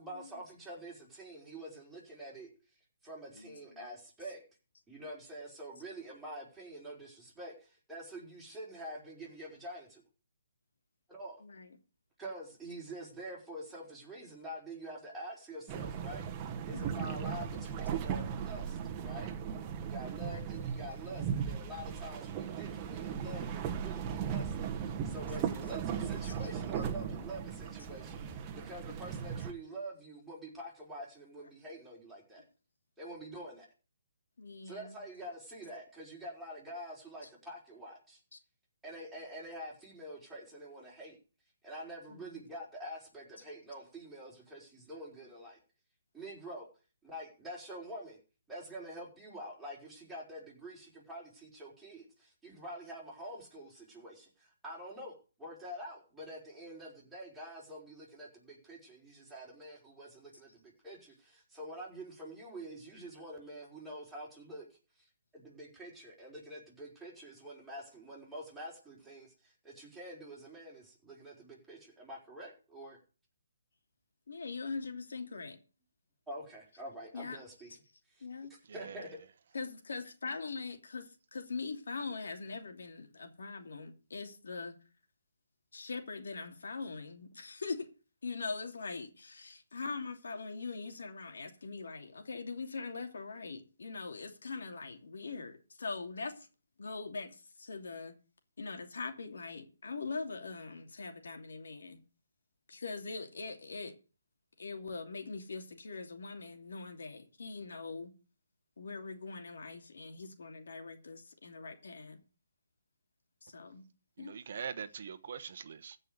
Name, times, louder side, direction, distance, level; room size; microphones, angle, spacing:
voice 1, 0.0-2.5 3.0-4.4 4.9-10.0 11.1-11.4 12.2-19.3 19.8-32.4 33.0-33.7 34.6-38.2 38.8-41.2 41.6-45.6 46.1-46.7 47.0-48.2 48.5-64.7 65.0-73.0 76.3-77.7 78.1-78.3 78.7-79.2, right 1 dB, 5° right, 5.3 m, -46 dB
voice 2, 3.4-3.9 11.4-11.8 16.7-17.1 20.2-20.4 26.3-26.4 34.4-35.0 38.3-38.4 42.1-42.4 74.3-75.6 77.1-77.4 78.2-78.6 79.5-84.8 85.7-87.9 88.2-96.5 96.8-98.2 98.6-102.0 102.7-103.9 104.6-108.1 108.8-112.2 113.4-113.8 114.2-114.4, left 4 dB, 75° left, 2.7 m, -42 dB
Inside boat, 15.7-29.5, right 8 dB, 20° right, 1.4 m, -37 dB
voice 3, 114.2-116.0, right 7 dB, 55° right, 1.0 m, -42 dB
15.5 x 5.5 x 8.1 m
hypercardioid pair, 155°, 0 cm